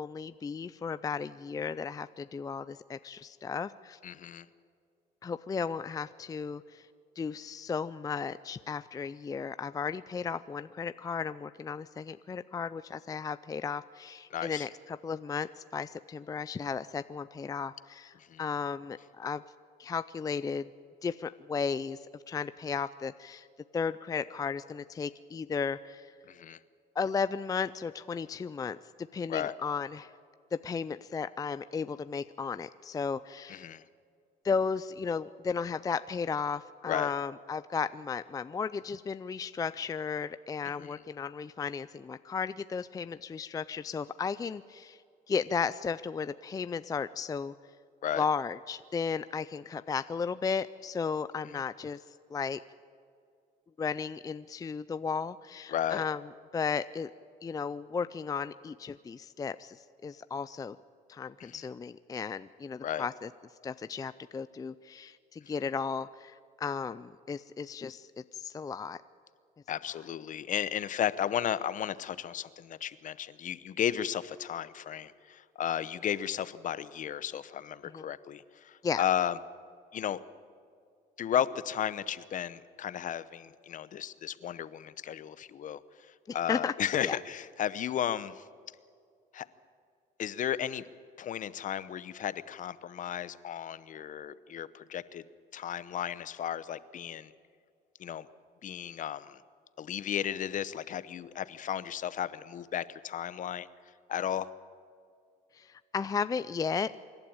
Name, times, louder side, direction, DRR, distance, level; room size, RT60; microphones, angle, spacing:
voice 1, 0.0-4.0 5.2-6.9 7.2-19.4 19.8-20.7 21.0-22.0 22.3-23.5 23.7-26.1 27.0-28.8 29.1-30.1 30.5-33.7 34.4-45.0 45.3-47.5 48.2-52.0 52.3-52.6 53.8-56.2 56.5-57.1 57.4-60.8 61.1-63.3 63.6-69.0 77.9-78.0 78.8-79.0 86.3-86.7 87.0-87.2 105.5-106.9, left 5 dB, 20° left, 14 dB, 0.4 m, -34 dB
voice 2, 4.0-4.5 14.3-14.7 18.2-18.4 26.3-26.6 29.3-29.5 33.5-33.8 36.9-37.1 40.6-41.0 48.0-48.2 51.5-51.6 55.7-56.0 61.4-61.5 62.8-63.1 69.7-79.4 79.9-80.2 81.2-85.8 86.3-88.4 89.3-89.5 90.2-90.8 91.2-95.2 95.5-97.3 98.0-98.3 98.6-99.4 99.8-103.7 104.1-104.5, left 10 dB, 50° left, 16 dB, 0.8 m, -34 dB
26.0 x 12.0 x 8.7 m, 2.4 s
cardioid pair, 110°, 17 cm